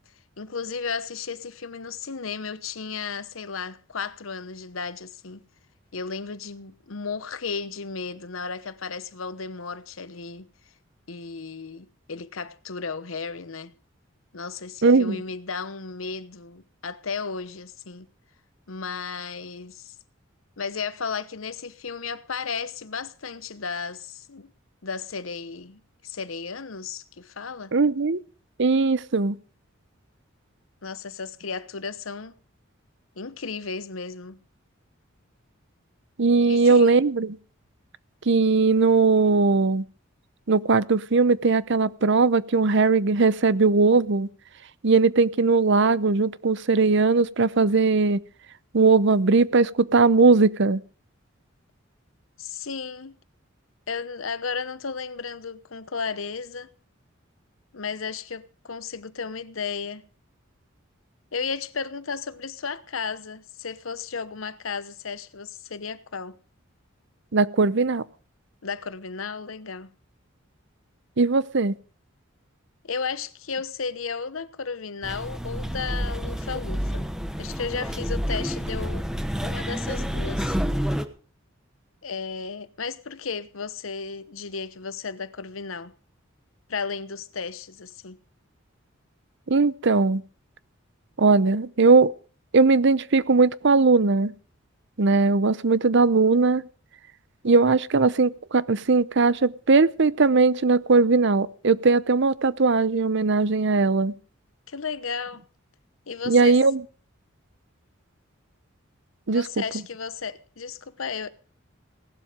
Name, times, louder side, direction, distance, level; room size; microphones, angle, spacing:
voice 1, 0.4-5.4 5.9-10.5 11.1-13.7 14.3-18.1 18.7-19.9 20.6-24.5 24.8-27.7 30.8-32.4 33.2-34.4 36.4-36.9 52.4-53.2 53.9-56.7 57.7-60.1 61.3-66.4 68.6-69.9 72.8-77.1 77.4-79.0 79.4-80.6 82.0-85.9 86.7-88.2 104.7-105.4 106.1-106.6 109.3-111.3, left 5 dB, 80° left, 1.0 m, -34 dB
voice 2, 14.8-15.2 27.7-28.2 28.6-29.4 36.2-37.4 38.3-39.8 40.5-44.3 44.8-48.2 48.7-50.8 67.3-68.0 71.2-71.7 89.5-90.2 91.2-92.1 92.5-94.3 95.0-96.7 97.4-104.1 106.3-106.8 109.3-109.5, right 4 dB, 60° right, 0.7 m, -19 dB
sound 1, 75.0-81.1, equal, 5° right, 1.1 m, -29 dB
18.0 x 12.0 x 5.1 m
head